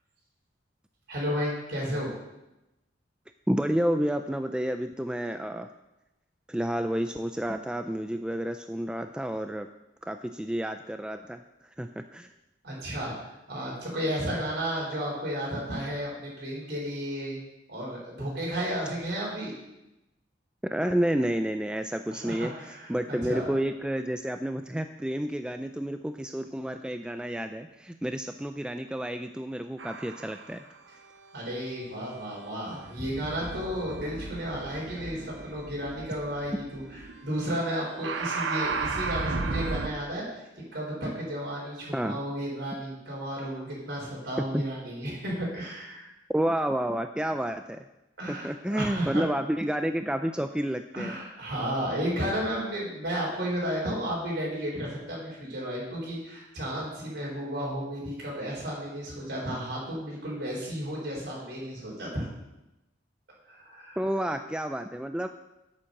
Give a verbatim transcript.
Hello भाई, कैसे हो? बढ़िया हो भैया। अपना बताइए। अभी तो मैं अ, फिलहाल वही सोच रहा था, म्यूजिक वगैरह सुन रहा था और काफी चीजें याद कर रहा था। अच्छा। आ, तो कोई ऐसा गाना जो आपको याद आता है अपने प्रेम के लिए और धोखे खाए अभी हैं अभी? अ, नहीं नहीं नहीं नहीं, ऐसा कुछ नहीं है। बट मेरे को अच्छा। एक, जैसे आपने बताया प्रेम के गाने, तो मेरे को किशोर कुमार का एक गाना याद है। मेरे सपनों की रानी कब आएगी, तो मेरे को काफी अच्छा लगता है। अरे वाह वाह वाह, ये गाना तो दिल छूने वाला है कि मेरी सपनों की रानी कब आएगी तू। दूसरा, मैं आपको इसी के इसी गाने से मुझे एक गाना याद है कि कब तक जवानी हाँ। छुपाओगी रानी, कंवारों को कितना सताओगी रानी। वाह वाह वाह, क्या बात है। मतलब आप भी गाने के काफी शौकीन लगते हैं। हाँ, एक गाना मैं अपने मैं आपको ही बता देता हूँ, आप भी डेडिकेट कर सकते हैं अपनी फ्यूचर वाइफ को कि चांद सी महबूबा हो मेरी, कब ऐसा मैंने सोचा था, हाँ तुम बिल्कुल वैसी हो जैसा मैंने सोचा था। वाह क्या बात है। मतलब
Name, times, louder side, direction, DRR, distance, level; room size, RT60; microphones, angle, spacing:
voice 1, 1.1-2.1 12.6-13.2 13.5-17.4 17.7-19.6 22.1-23.5 31.3-40.2 40.6-46.1 48.2-49.3 50.9-62.3 63.4-64.0, equal, 65° right, -4 dB, 4.1 m, -33 dB
voice 2, 3.5-5.7 6.5-9.7 10.0-11.4 11.8-12.3 20.6-30.6 41.9-42.2 44.5-44.6 46.3-47.8 48.3-51.2 64.0-65.3, right 1 dB, 5° right, 7 dB, 0.3 m, -30 dB
sound 1, 29.8-30.6 31.4-39.9, right 4 dB, 85° right, 0.9 m, -35 dB
8.4 x 7.6 x 6.5 m, 0.95 s
head